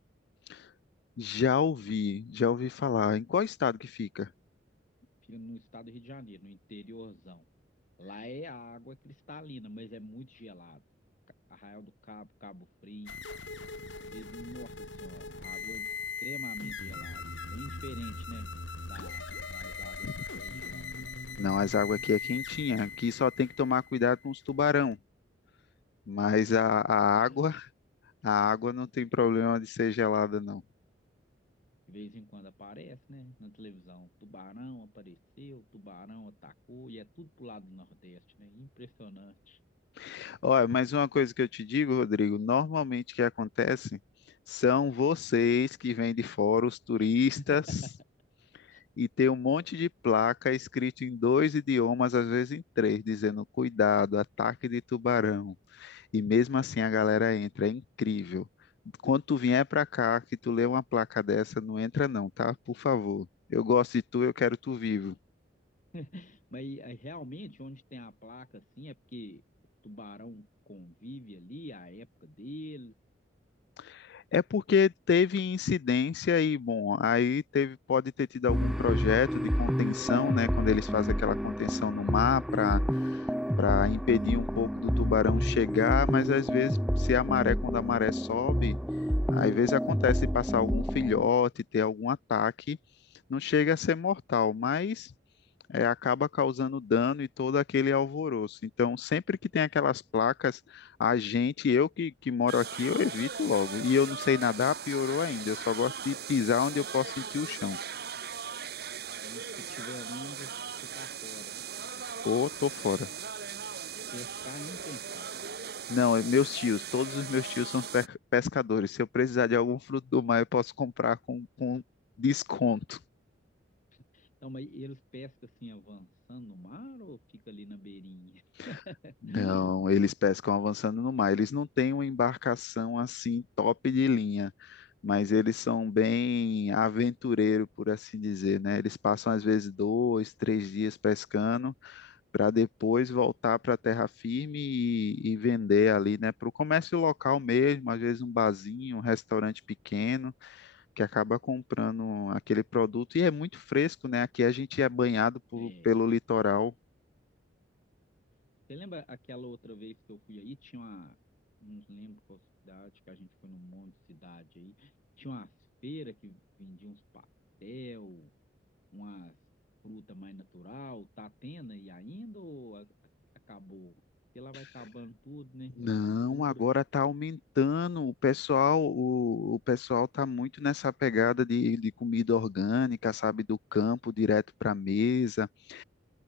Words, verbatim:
Já ouvi, já ouvi falar. Em qual estado que fica? Fica no estado do Rio de Janeiro, no interiorzão. Lá é a água cristalina, mas é muito gelado. Ca- Arraial do Cabo, Cabo Frio. e, Nossa Senhora, a água é extremamente gelada. Bem diferente, né? Da, das águas da região. Não, as águas aqui é quentinha. Aqui só tem que tomar cuidado com os tubarão. Mas a, a água, a água não tem problema de ser gelada, não. De vez em quando aparece, né? Na televisão. Tubarão apareceu, tubarão atacou, e é tudo pro lado do Nordeste, né? Impressionante. Olha, mas uma coisa que eu te digo, Rodrigo, normalmente o que acontece são vocês que vêm de fora, os turistas, e tem um monte de placa escrito em dois idiomas, às vezes em três, dizendo cuidado, ataque de tubarão. E mesmo assim a galera entra, é incrível. Quando tu vier pra cá, que tu lê uma placa dessa, não entra não, tá? Por favor. Eu gosto de tu, eu quero tu vivo. Mas aí, realmente, onde tem a placa, assim, é porque o tubarão convive ali, a época dele. É porque teve incidência e, bom, aí teve, pode ter tido algum projeto de contenção, né? Quando eles fazem aquela contenção no mar para para impedir um pouco do tubarão chegar, mas às vezes, se a maré, quando a maré sobe, às vezes acontece de passar algum filhote, ter algum ataque, não chega a ser mortal, mas é, acaba causando dano e todo aquele alvoroço. Então, sempre que tem aquelas placas, a gente, eu que, que moro aqui, eu evito logo. E eu não sei nadar, piorou ainda. Eu só gosto de pisar onde eu posso sentir o chão. Aí, se tiver onda, ficar fora. Ou tô fora. Pescar nem pensar. Não, é meus tios, todos os meus tios são pe- pescadores. Se eu precisar de algum fruto do mar, eu posso comprar com, com desconto. Então, mas eles pescam assim, avançando no mar ou fica ali na beirinha? Não, eles pescam avançando no mar. Eles não têm uma embarcação assim top de linha, mas eles são bem aventureiro, por assim dizer, né? Eles passam às vezes dois, três dias pescando para depois voltar para a terra firme e, e vender ali, né? Para o comércio local mesmo, às vezes um barzinho, um restaurante pequeno que acaba comprando aquele produto e é muito fresco, né? Aqui a gente é banhado por- É. pelo litoral. Você lembra aquela outra vez que eu fui aí? Tinha uma. Não lembro qual cidade, que a gente foi num monte de cidade aí. Tinha umas feiras que vendiam uns pastel, umas fruta mais natural. Tá tendo aí ainda ou a- acabou? Porque lá vai acabando tudo, né? Não, Tudo. agora está aumentando. O pessoal, o, o pessoal está muito nessa pegada de, de comida orgânica, sabe, do campo direto para a mesa.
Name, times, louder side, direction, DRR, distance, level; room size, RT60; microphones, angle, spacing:
voice 1, 1.2-4.3 20.0-20.2 21.4-25.0 26.1-27.7 28.2-30.6 40.0-44.0 44.5-47.8 49.0-58.4 59.0-65.1 73.8-83.2 83.6-88.8 89.3-92.8 93.3-95.1 95.7-107.8 112.2-113.1 115.9-121.8 122.2-123.0 129.3-149.5 149.9-150.7 151.0-156.7 175.8-185.8, left 6 dB, 60° left, 0.3 m, -28 dB
voice 2, 5.3-7.4 8.0-10.8 11.5-13.1 14.1-15.9 16.2-18.5 18.9-21.0 27.2-27.5 31.9-39.6 47.0-47.1 47.4-47.9 48.7-48.8 49.5-49.7 65.9-69.4 69.8-72.9 106.8-106.9 109.2-110.5 110.9-111.6 114.1-115.3 124.1-129.7 155.6-155.9 158.7-161.2 161.6-162.4 162.6-164.9 165.2-165.5 165.8-167.3 167.6-168.3 168.9-169.4 169.8-172.9 173.5-174.0 174.3-176.6, left 1 dB, 45° left, 7.7 m, -46 dB
sound 1, 13.1-25.0, left 4 dB, 90° left, 7.7 m, -40 dB
sound 2, 78.5-91.3, equal, 5° right, 1.5 m, -29 dB
sound 3, 102.5-118.1, right 7 dB, 60° right, 2.1 m, -39 dB
open air
head